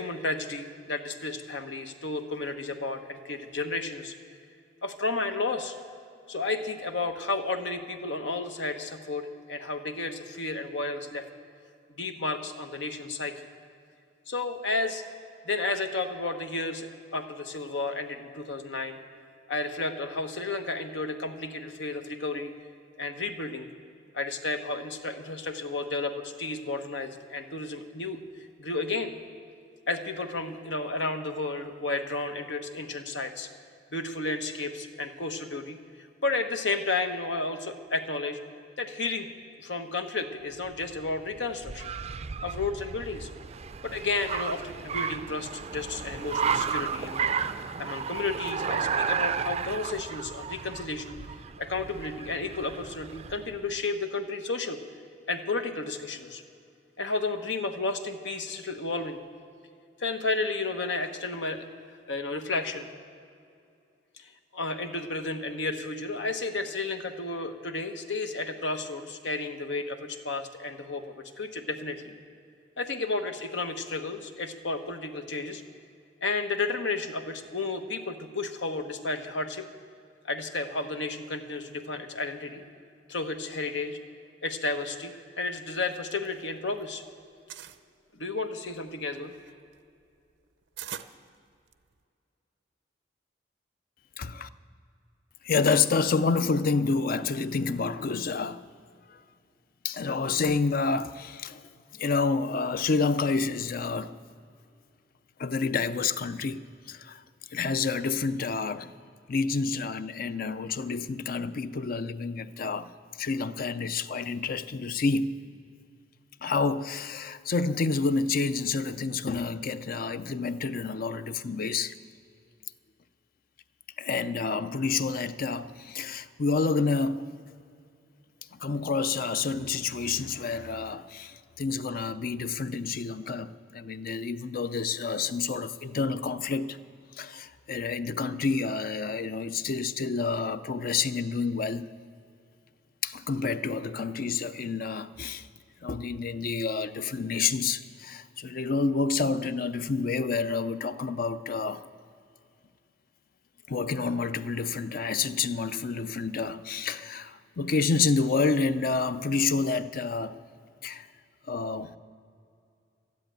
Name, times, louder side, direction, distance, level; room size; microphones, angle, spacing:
voice 1, 0.0-4.2 4.8-5.8 6.3-11.3 11.9-13.5 14.3-15.0 15.4-19.0 19.5-22.5 23.0-23.7 24.1-29.1 29.9-33.5 33.9-38.4 38.8-39.3 39.6-41.9 42.4-43.3 43.8-47.4 47.8-54.8 55.3-56.4 57.0-59.2 60.0-61.6 62.1-62.9 64.2-72.1 72.8-75.6 76.2-79.7 80.2-82.6 83.1-84.0 84.4-87.0 88.1-89.3, left 3 dB, 90° left, 1.2 m, -32 dB
Car, 40.6-53.6, right 6 dB, 35° right, 0.4 m, -33 dB
sound 1, 85.7-86.9 87.2-87.8 88.4-92.0, right 10 dB, 85° right, 0.6 m, -44 dB
voice 2, 94.2-94.5 95.4-98.6 99.8-101.6 101.9-104.2 105.4-107.2 107.5-108.9 109.3-112.9 113.2-115.4 116.4-121.9 124.0-127.4 128.5-136.8 137.1-141.9 143.0-145.5 145.8-151.8 153.7-160.4 160.8-161.1 161.5-161.9, left 4 dB, 55° left, 0.5 m, -29 dB
13.0 x 10.5 x 9.0 m
head